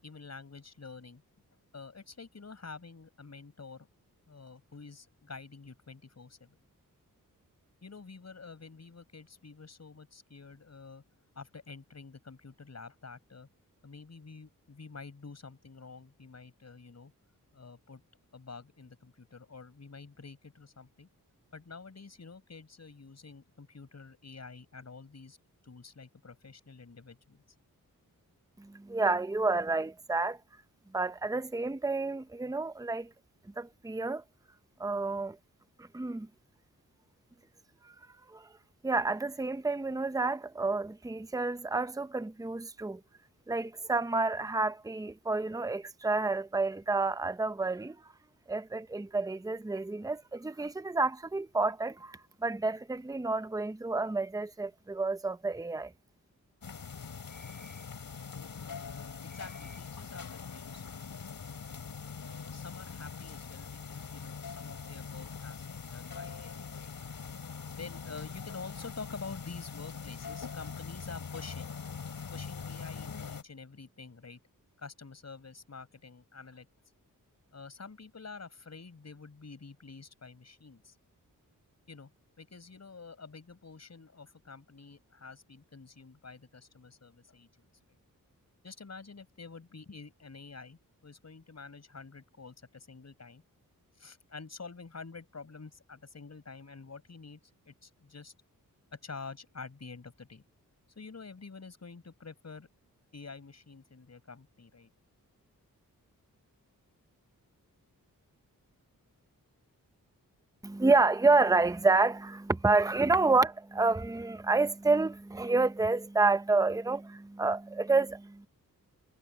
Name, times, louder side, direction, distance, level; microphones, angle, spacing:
voice 1, 0.0-1.2 1.7-3.9 4.3-6.6 7.8-11.0 11.4-13.5 13.8-17.1 17.5-18.0 18.3-21.1 21.5-25.4 25.6-27.4 58.3-60.8 62.2-66.9 67.8-71.7 72.3-74.4 74.8-76.7 77.5-81.0 81.9-82.1 82.4-87.7 88.6-93.4 94.0-98.3 98.9-100.4 101.0-102.7 103.1-104.9, left 4 dB, 50° left, 5.4 m, -48 dB
voice 2, 28.6-30.4 30.9-33.1 33.6-34.2 34.8-35.4 35.9-36.3 38.3-38.5 38.8-43.0 43.5-48.0 48.5-55.9 110.6-118.5, right 3 dB, 10° right, 0.8 m, -29 dB
sound 1, 56.6-73.4, left 6 dB, 70° left, 2.9 m, -42 dB
wide cardioid pair, 85°, 35 cm